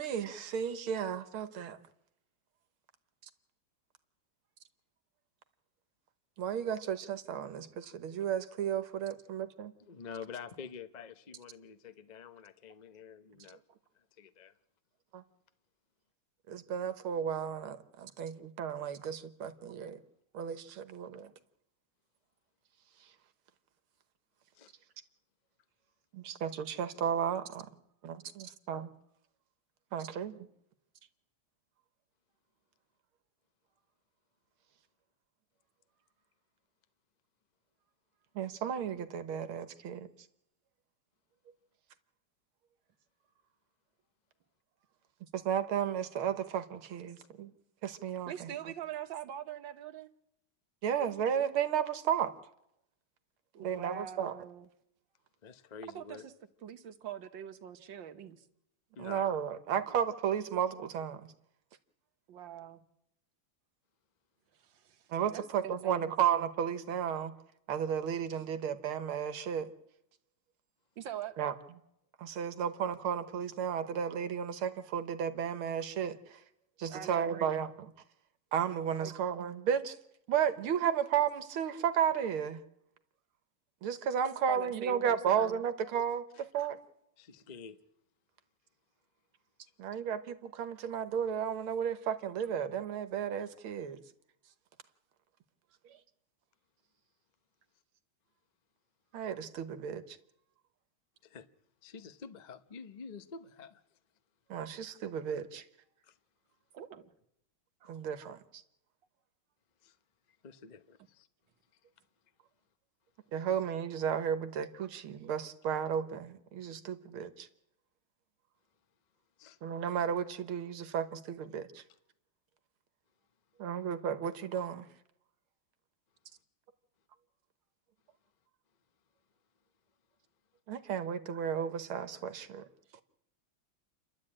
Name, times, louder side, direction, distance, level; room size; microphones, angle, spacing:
voice 1, 0.0-1.8 6.4-9.7 15.1-15.2 16.5-20.0 20.3-21.3 23.0-23.1 26.1-27.7 28.0-28.9 29.9-30.4 38.4-40.1 45.3-47.5 47.8-48.5 50.8-52.5 53.6-54.4 59.0-61.3 65.1-67.3 67.7-69.7 71.4-71.5 72.2-76.4 76.8-77.9 78.5-80.0 80.3-82.6 83.8-86.8 89.8-94.0 95.8-96.0 99.1-100.2 104.5-105.7 107.8-108.6 113.3-117.5 119.6-121.8 123.6-124.9 130.7-132.7, right 8 dB, 85° right, 2.1 m, -33 dB
voice 2, 9.9-13.6 14.2-14.5 19.8-20.0 24.5-24.7 53.6-53.8 55.4-56.3 59.0-59.3 87.2-87.8 101.2-101.5 101.8-103.8 106.1-106.2 109.8-110.0 110.4-111.3 119.4-119.6, left 6 dB, 50° left, 0.5 m, -48 dB
voice 3, 48.3-50.1 53.5-54.7 55.9-56.3 56.6-58.5 62.3-62.8 64.6-66.1 71.0-71.4 76.9-77.5 79.0-79.1 84.5-85.6 106.7-107.0 126.3-126.4, right 9 dB, 65° right, 1.9 m, -43 dB
29.0 x 12.0 x 8.8 m
omnidirectional pair, 2.3 m